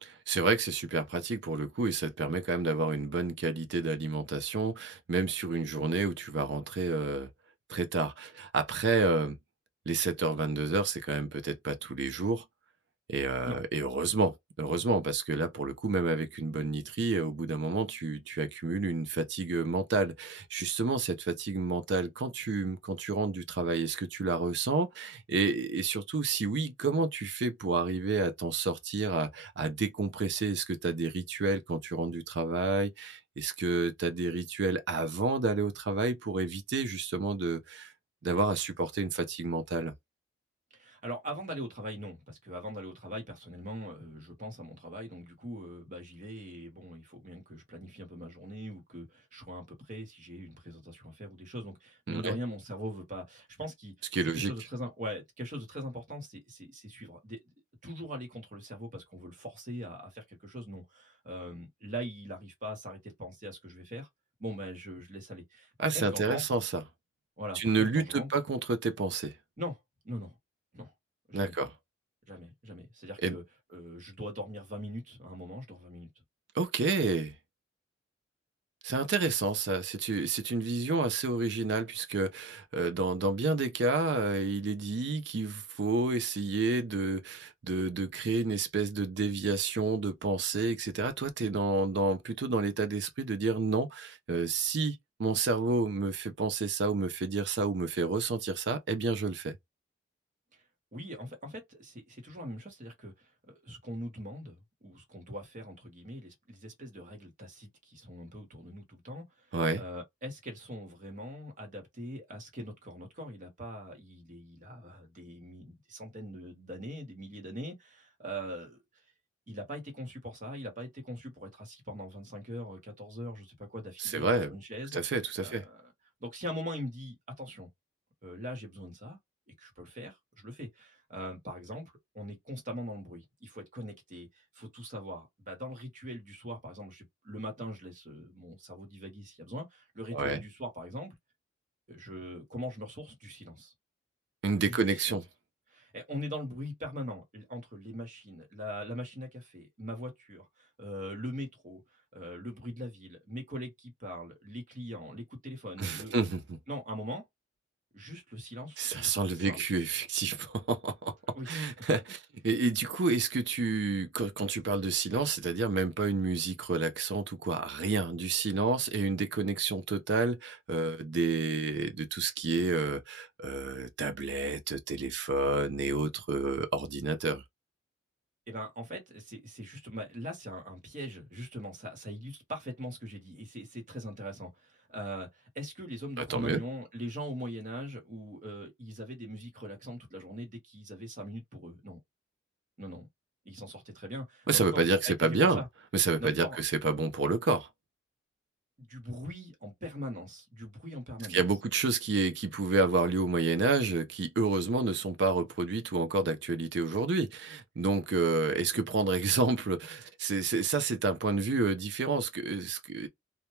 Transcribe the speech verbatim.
C'est vrai que c'est super pratique pour le coup et ça te permet quand même d'avoir une bonne qualité d'alimentation, même sur une journée où tu vas rentrer, heu, très tard. Après, heu, les sept heures vingt-deux heures, c'est quand même peut-être pas tous les jours et heu Non. et heureusement, heureusement parce que là, pour le coup, même avec une bonne nitrie, heu, au bout d'un moment, tu tu accumules une fatigue, heu, mentale. Justement, cette fatigue mentale, quand tu quand tu rentres du travail, est-ce que tu la ressens? Et et surtout, si oui, comment tu fais pour arriver à t'en sortir, à à décompresser? Est-ce que tu as des rituels quand tu rentres du travail? Est-ce que tu as des rituels avant d'aller au travail pour éviter justement de d'avoir à supporter une fatigue mentale? Alors avant d'aller au travail, non, parce qu'avant d'aller au travail, personnellement, heu, je pense à mon travail, donc du coup, heu, bah, j'y vais et bon, il faut bien que je planifie un peu ma journée ou que je sois un peu prêt si j'ai une présentation à faire ou des choses, donc mine de Ouais, rien, mon cerveau veut pas je pense qu'il ce qui est c'est quelque chose de logique. très im ouais, quelque chose de très important, c'est c'est c'est suivre des toujours aller contre le cerveau parce qu'on veut le forcer à à faire quelque chose, non. Hem, là, il n'arrive pas à s'arrêter de penser à ce que je vais faire, bon, ben, je je laisse aller. Ah, Par c'est contre, quand je intéressant rentre ça. voilà, Tu par ne contre, quand je luttes rentre pas contre tes pensées? non, non, non, non, jamais, D'accord. jamais, jamais. C'est-à-dire et que, heu, je dois dormir vingt minutes à un moment, je dors vingt minutes. OK! C'est intéressant ça, c'est u c'est une vision assez originale puisque, heu, dans dans bien des cas, heu, il est dit qu'il faut essayer de de de créer une espèce de déviation de pensée et cetera. Toi, tu es dans dans plutôt dans l'état d'esprit de dire: «Non, heu, si mon cerveau me fait penser ça ou me fait dire ça ou me fait ressentir ça, eh bien je le fais». Oui, en fait en fait, c'est c'est toujours la même chose, c'est-à-dire que, heu, ce qu'on nous demande ou ce qu'on doit faire entre guillemets, les sp les espèces de règles tacites qui sont un peu autour de nous tout le temps, Ouais, heu, est-ce qu'elles sont vraiment adaptées à ce qu'est notre corps? Notre corps, il a pas il est il a des mi des centaines de d'années, des milliers d'années, heu il n'a pas été conçu pour ça, il n'a pas été conçu pour être assis pendant vingt-cinq heures, heu, quatorze heures, je sais pas quoi c'est d'affilée, heu, vrai, sur une tout chaise. à fait, tout à Heu, fait. donc si à un moment il me dit: «Attention, heu, là j'ai besoin de ça» et que je peux le faire, je le fais. Heu, par exemple, on est constamment dans le bruit. Il faut être connecté, il faut tout savoir. Bah, dans le rituel du soir, par exemple, j'ai le matin, je laisse, heu, mon cerveau divaguer s'il y a besoin. Le rituel Ouais, du soir, par exemple, je comment je me ressource? Du silence. une Juste du déconnexion. silence. Et on est dans le bruit permanent, l entre les machines, la la machine à café, ma voiture, heu, le métro, heu, le bruit de la ville, mes collègues qui parlent, les clients, les coups de téléphone, le non, un moment, juste le silence Ça sent le suffit. Waouh! vécu effectivement. Oui. Et et du coup, est-ce que tu quand quand tu parles de silence, c'est-à-dire même pas une musique relaxante ou quoi? Rien, du silence et une déconnexion totale, heu, des de tout ce qui est, heu heu, tablette, téléphone et autres, heu, ordinateurs? Et ben, en fait, c'est c'est juste bah, là, c'est un un piège, justement, ça ça illustre parfaitement ce que j'ai dit et c'est c'est très intéressant. Heu, est-ce que les hommes de Bah, tant mieux. Cro-Magnon, les gens au Moyen Âge où, heu, ils avaient des musiques relaxantes toute la journée dès qu'ils avaient cinq minutes pour eux? Non, non, non, ils s'en sortaient très bien. Ouais, ça Notre veut pas corps dire que a c'est été pas fait pour bien, ça. mais ça veut pas Notre dire que corps c'est pas bon pour le corps. du bruit en permanence, du bruit en Parce qu'il y a permanence. beaucoup de choses qui qui pouvaient avoir lieu au Moyen Âge, heu, qui heureusement ne sont pas reproduites ou encore d'actualité aujourd'hui. Donc, heu, est-ce que prendre exemple, c'est c'est ça c'est un point de vue, heu, différent. Ce que ce que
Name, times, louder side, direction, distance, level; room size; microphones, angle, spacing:
voice 1, 0.3-7.3 7.7-9.4 9.9-12.4 13.1-37.9 38.2-39.9 52.1-52.4 54.1-54.5 65.8-66.8 67.5-69.3 71.3-71.7 73.2-73.3 76.5-77.3 78.8-99.6 109.5-109.8 124.0-124.5 124.9-125.6 140.1-140.4 144.4-145.2 155.8-156.6 158.8-161.1 161.5-177.4 186.2-186.6 194.5-195.6 195.9-197.7 201.3-213.1, right 3 dB, 65° right, 0.5 m, -30 dB
voice 2, 40.7-54.1 54.3-57.4 57.8-64.1 64.4-66.5 67.4-68.3 69.6-69.8 70.0-70.4 70.7-70.9 71.3-71.5 72.3-73.4 73.7-76.1 100.9-103.1 103.5-109.2 109.8-118.8 119.5-125.0 125.4-125.9 126.2-127.7 128.2-129.2 129.6-141.1 141.9-143.7 144.6-145.2 145.7-151.8 152.1-156.2 156.7-157.3 157.9-159.6 161.3-161.6 178.5-192.0 192.8-193.1 193.4-195.7 196.2-196.6 198.8-201.4, equal, 45° right, 1.0 m, -41 dB
2.1 x 2.1 x 2.9 m
head